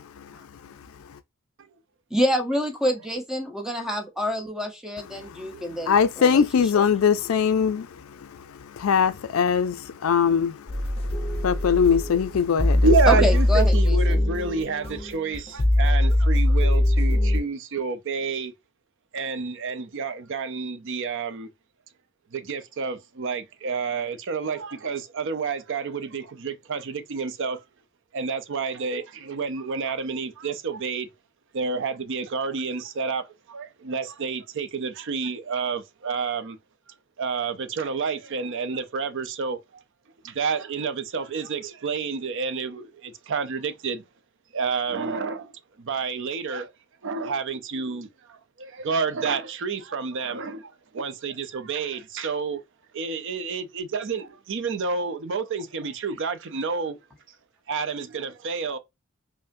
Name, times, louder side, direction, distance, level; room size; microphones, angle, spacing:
voice 1, 2.1-6.4 13.1-14.2, equal, ahead, 0.9 m, -27 dB
voice 2, 5.9-7.9 8.7-10.7 11.4-12.9, left 7 dB, 75° left, 0.4 m, -21 dB
sound 1, 10.7-17.4, left 1 dB, 30° left, 0.8 m, -21 dB
voice 3, 12.8-18.5 19.1-21.5 22.3-27.6 28.1-31.1 31.5-36.6 37.2-39.6 40.2-44.0 44.5-45.5 45.8-46.7 47.0-52.6 52.9-57.0 57.7-58.8, right 5 dB, 65° right, 0.6 m, -29 dB
5.6 x 2.1 x 2.6 m
head